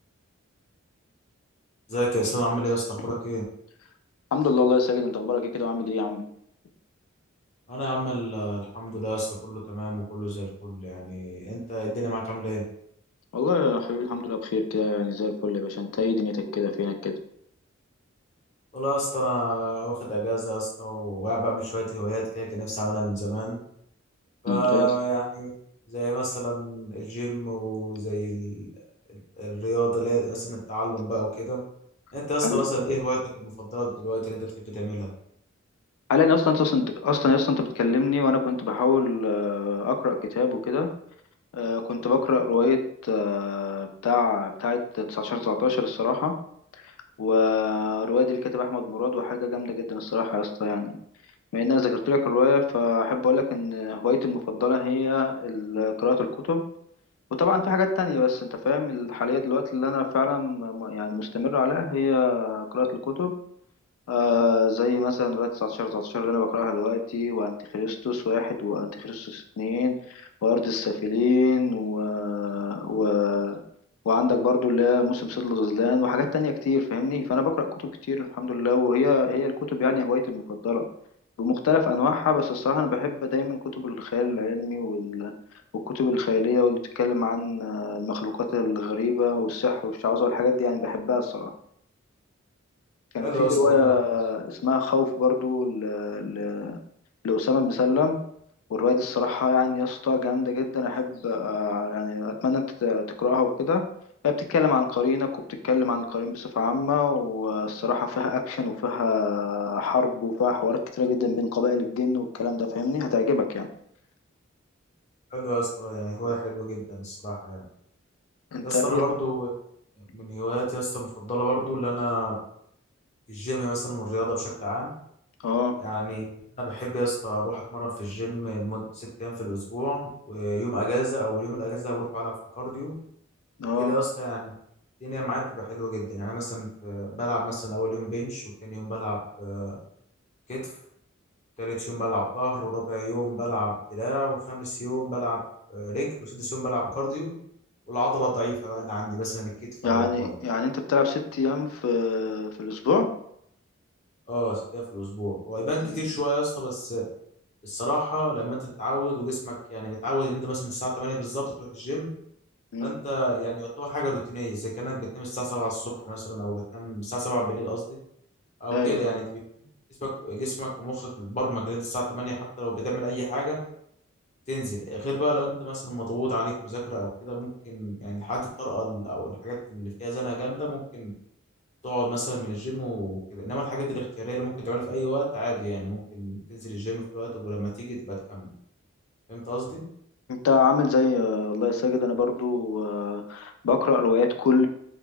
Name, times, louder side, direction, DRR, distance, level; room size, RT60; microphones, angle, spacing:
voice 1, 1.9-3.4 7.7-12.6 18.7-23.6 24.4-25.5 25.9-28.7 29.1-31.6 32.1-35.1 93.2-93.9 115.3-117.6 118.6-119.5 120.0-122.4 123.3-124.9 125.8-132.9 133.8-134.5 135.0-139.8 140.5-140.7 141.6-145.4 145.7-147.3 147.9-149.5 149.8-150.3 154.3-157.0 157.6-162.1 162.8-168.0 168.6-169.2 169.6-169.7 170.0-173.6 174.5-181.1 181.8-188.5 189.3-189.8, equal, 35° left, -3 dB, 0.7 m, -30 dB
voice 2, 4.3-6.2 13.3-17.1 24.5-24.9 32.4-32.6 36.1-40.9 41.5-46.4 47.2-51.0 51.5-56.6 57.3-63.3 64.1-73.6 74.1-77.8 78.1-80.8 81.4-85.3 85.9-91.5 93.1-96.8 97.2-98.2 98.7-103.8 104.2-113.7 118.5-119.0 125.4-125.8 133.6-133.9 149.8-153.1 155.9-156.0 162.7-162.9 168.7-169.1 190.3-194.7, left 4 dB, 85° left, 7 dB, 0.3 m, -25 dB
2.2 x 2.1 x 3.2 m, 0.70 s
head